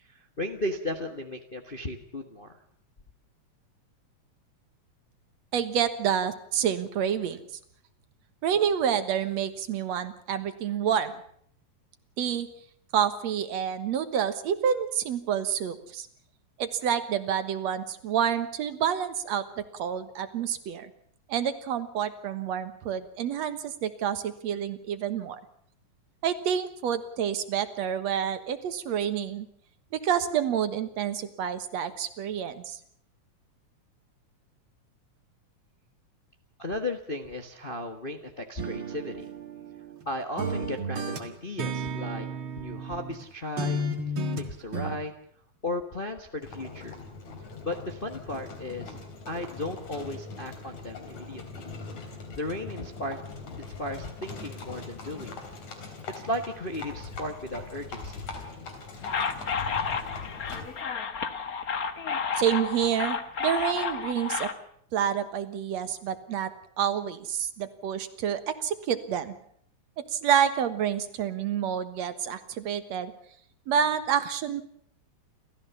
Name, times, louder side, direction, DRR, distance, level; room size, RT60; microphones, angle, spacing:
voice 1, 0.0-2.6 36.6-39.3 40.0-42.3 42.6-43.8 44.4-45.1 45.6-47.0 47.6-48.9 49.2-51.7 52.3-53.2 53.6-55.4 56.1-58.4, left 1 dB, 30° left, 5 dB, 1.0 m, -35 dB
voice 2, 5.5-7.4 8.4-11.2 12.2-12.5 12.9-16.1 16.6-19.4 19.7-20.9 21.3-25.4 26.2-29.5 29.9-32.8 62.4-64.5 64.9-66.5 66.8-69.3 70.1-73.1 73.7-74.6, right 8 dB, 70° right, 11 dB, 2.5 m, -28 dB
sound 1, 38.6-40.1 40.4-43.2 43.6-45.0, right 2 dB, 50° right, 2.4 m, -33 dB
Livestock farm animals working animals, 46.4-60.8, left 4 dB, 75° left, 4.8 m, -41 dB
sound 2, 59.0-64.5, left 6 dB, 45° left, 1.2 m, -31 dB
29.0 x 14.0 x 7.1 m, 0.66 s
omnidirectional pair, 3.3 m